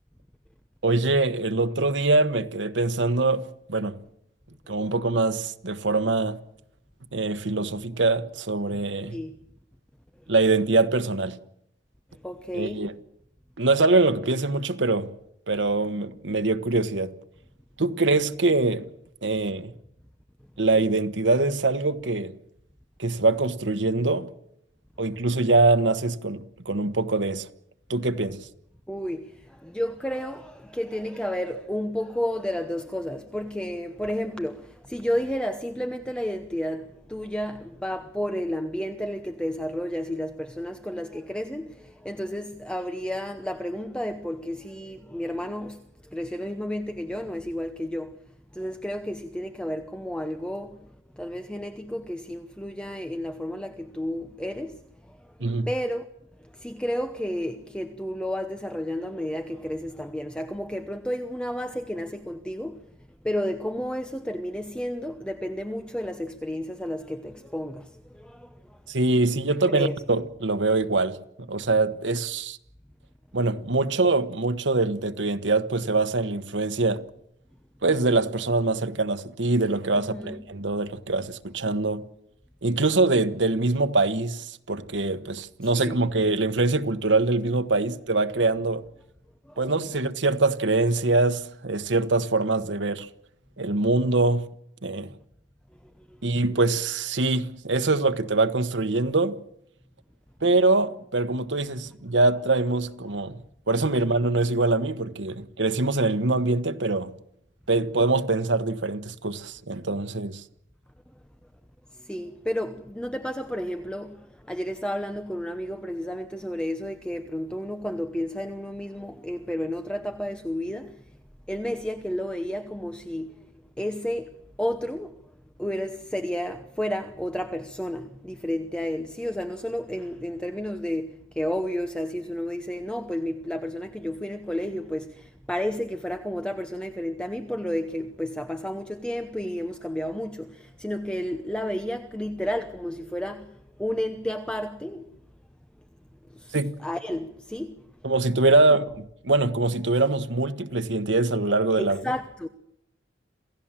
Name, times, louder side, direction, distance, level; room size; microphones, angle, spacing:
voice 1, 0.8-3.9 4.7-6.4 7.1-9.2 10.3-11.4 12.5-12.9 13.6-15.1 15.5-17.1 17.8-18.9 19.2-19.7 20.6-22.4 23.0-24.3 25.0-27.5 27.9-28.5 55.4-55.7 68.9-72.6 73.3-77.0 77.8-82.0 82.6-88.9 89.6-93.1 93.6-94.4 94.8-95.1 96.2-99.4 100.4-103.4 103.7-107.1 107.7-110.4 146.5-146.7 148.0-152.0, right 3 dB, 80° right, 1.3 m, -23 dB
voice 2, 12.2-13.0 28.9-48.2 48.5-50.8 51.2-56.1 56.4-62.8 63.2-68.8 69.7-69.9 79.9-80.4 85.7-86.0 89.4-89.7 95.8-96.2 111.9-121.0 121.5-123.4 123.8-125.2 125.6-143.5 143.8-145.0 146.3-146.6 146.8-147.8 151.8-152.5, equal, 5° left, 0.9 m, -32 dB
27.5 x 16.5 x 7.5 m
head